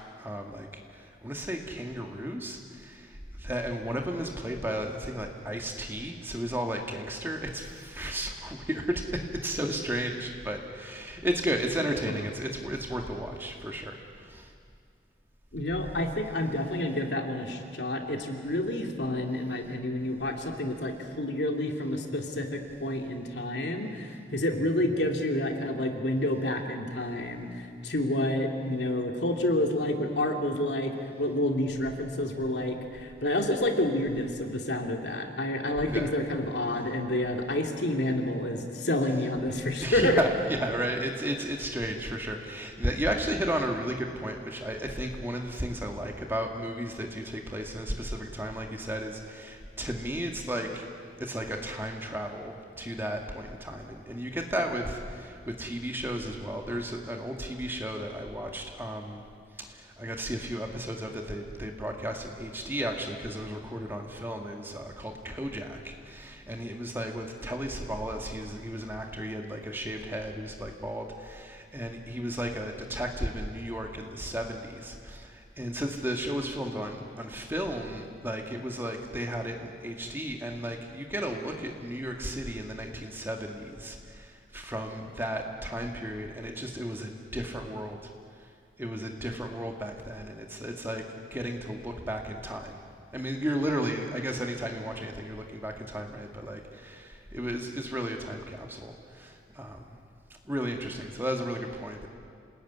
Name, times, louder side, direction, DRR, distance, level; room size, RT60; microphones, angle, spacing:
voice 1, 0.0-14.5 35.8-36.1 39.8-50.8 51.2-59.2 59.6-88.1 88.8-91.0 91.3-92.8 93.1-100.0 100.4-102.1, equal, 15° right, 2 dB, 2.1 m, -34 dB
voice 2, 15.5-40.2, left 1 dB, 80° left, 3 dB, 2.8 m, -29 dB
27.5 x 20.0 x 9.7 m, 2.2 s
head